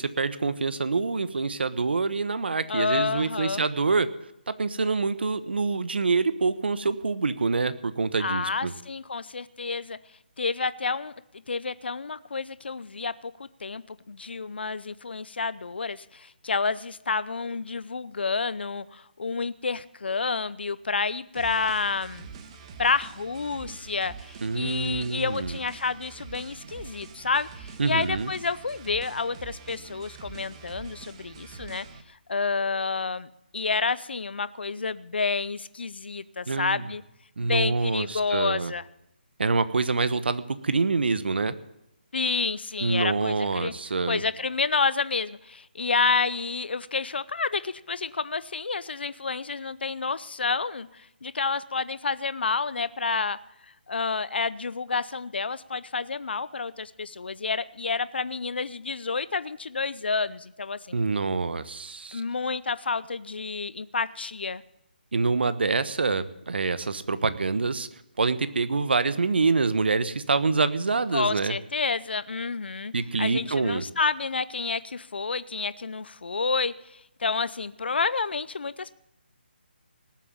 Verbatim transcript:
você perde confiança no influenciador e na marca. E às vezes o Aham. influenciador tá pensando muito no dinheiro e pouco no seu público, né, por conta disso. Ah, sim, com certeza. Teve até um teve até uma coisa que eu vi há pouco tempo de umas influenciadoras que elas estavam divulgando um intercâmbio para ir para para Rússia e, e eu Hum. tinha achado isso bem esquisito, sabe? E aí Uhum. depois eu fui ver a outras pessoas comentando sobre isso, né? Ahn, e era assim, uma coisa bem esquisita, sabe? Ah, Bem nossa. perigosa. Era uma coisa mais voltada para o crime mesmo, né? Sim, sim, era coisa cri Nossa. coisa criminosa mesmo. E aí eu fiquei chocada que, tipo assim, como assim essas influencers não têm noção de que elas podem fazer mal, né, pra hã, a divulgação delas pode fazer mal para outras pessoas. E era e era para meninas de dezoito a vinte e dois anos, então assim, Nossa. muita falta de empatia. E numa dessa, eh, essas propagandas podem ter pego várias meninas, mulheres que estavam desavisadas, Com né, certeza, uhum. e A gente clicam. não sabe, né, quem é que foi, quem é que não foi. Então, assim, provavelmente muitas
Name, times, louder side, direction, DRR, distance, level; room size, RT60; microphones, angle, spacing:
voice 1, 0.0-4.1 4.5-8.7 24.4-25.6 27.8-28.3 36.5-36.8 37.4-38.7 39.4-41.6 42.8-44.2 60.9-62.2 65.1-67.9 68.2-71.5 72.9-73.8, right 4 dB, 70° right, 13 dB, 1.2 m, -26 dB
voice 2, 2.7-3.6 8.2-10.0 10.4-11.1 11.5-22.3 22.8-37.0 37.4-38.8 42.1-43.7 44.1-53.4 53.9-61.0 62.1-64.6 71.1-72.9 73.2-78.9, left 4 dB, 70° left, 16 dB, 0.7 m, -29 dB
sound 1, 21.3-32.0, right 5 dB, 30° right, 1.6 m, -44 dB
19.0 x 7.6 x 8.9 m, 0.86 s
figure-of-eight pair, 155°, 6 cm